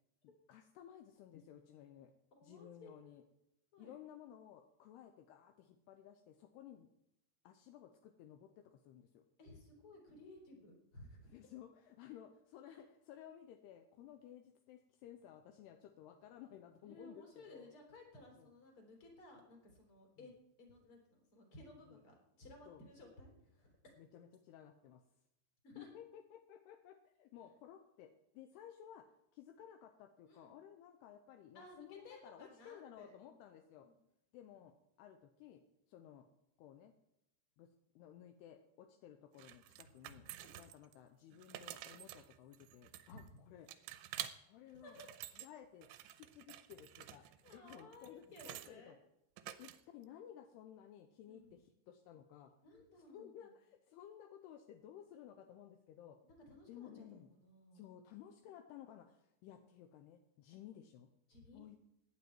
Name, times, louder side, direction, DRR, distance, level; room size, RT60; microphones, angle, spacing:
voice 1, 0.2-2.1 2.4-3.2 3.8-6.9 7.4-9.3 11.3-17.7 18.4-18.5 20.2-20.3 21.9-22.0 22.7-22.8 24.0-25.0 25.8-29.1 29.3-33.9 34.3-34.7 35.0-35.6 35.9-36.3 36.6-36.9 37.6-40.2 40.5-43.7 44.4-45.0 45.3-47.3 47.5-49.0 49.5-52.5 53.1-56.2 56.7-57.3 57.7-61.1 61.5-61.8, left 10 dB, 80° left, 6 dB, 2.5 m, -56 dB
voice 2, 2.4-3.3 3.7-3.9 9.4-11.3 12.7-12.8 14.0-14.1 16.8-20.3 20.6-23.8 25.6-25.9 30.3-30.6 31.5-33.4 33.8-34.0 40.1-40.5 43.1-43.2 44.8-45.1 47.4-49.0 51.3-51.6 52.6-53.5 56.2-57.9 59.4-59.7 61.3-61.6, left 2 dB, 30° left, 1 dB, 3.9 m, -58 dB
sound 1, 39.4-40.9 41.3-43.3 43.7-44.3 44.8-45.5 45.8-48.7 49.4-50.0, right 13 dB, 80° right, 2.6 m, -50 dB
17.5 x 9.6 x 4.5 m, 0.84 s
omnidirectional pair, 5.5 m